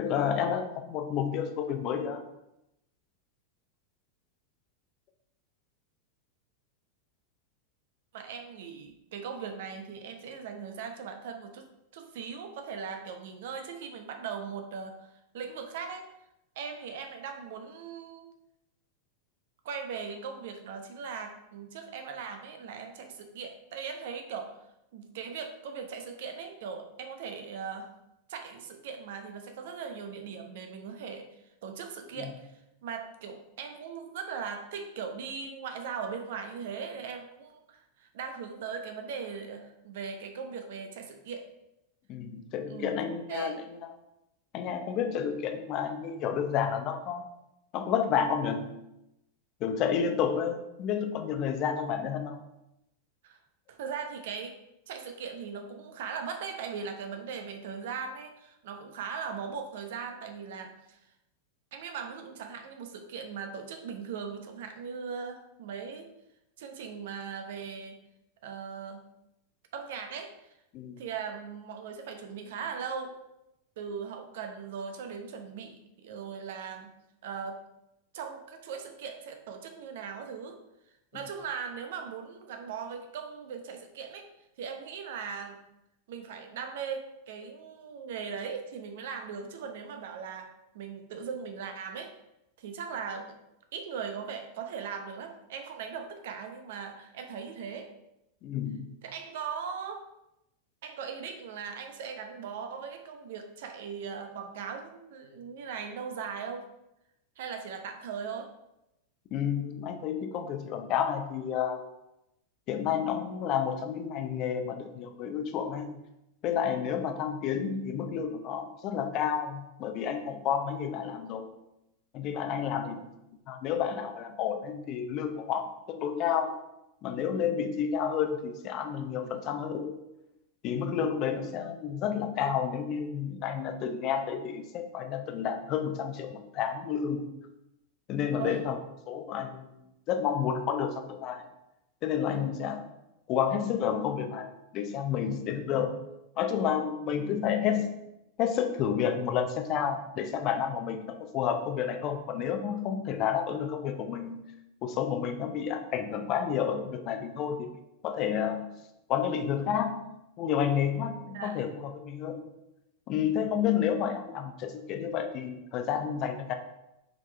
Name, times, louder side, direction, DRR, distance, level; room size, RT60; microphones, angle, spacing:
voice 1, 0.0-2.2 32.2-32.3 42.1-43.8 44.5-47.2 47.7-48.7 49.6-52.4 70.7-71.0 98.4-98.9 109.3-111.8 112.7-115.9 116.4-121.6 122.1-123.1 123.5-126.6 127.0-130.0 130.6-137.3 138.1-138.8 139.1-139.8 140.1-141.4 142.0-142.9 143.3-146.0 146.4-148.0 148.4-154.5 154.8-157.7 158.0-158.7 159.1-160.1 160.4-162.4 163.1-166.6, left 8 dB, 40° left, 6 dB, 0.7 m, -30 dB
voice 2, 8.1-11.7 11.9-16.0 16.6-18.3 19.6-24.6 24.9-27.9 28.3-31.3 31.6-32.5 32.8-41.5 42.7-43.0 43.3-43.5 53.2-53.4 53.7-54.6 54.9-61.0 61.7-66.1 66.6-68.0 68.4-69.0 69.7-70.3 71.0-73.1 73.8-76.9 77.2-77.6 78.1-80.6 81.1-84.3 84.6-85.6 86.1-92.1 92.6-93.3 93.7-97.9 99.0-100.0 100.8-106.7 107.4-108.5 129.1-129.4 138.3-138.6 161.3-161.6, right 6 dB, 55° right, 5 dB, 0.9 m, -39 dB
6.3 x 5.1 x 3.3 m, 0.86 s
figure-of-eight pair, 90°, 0 cm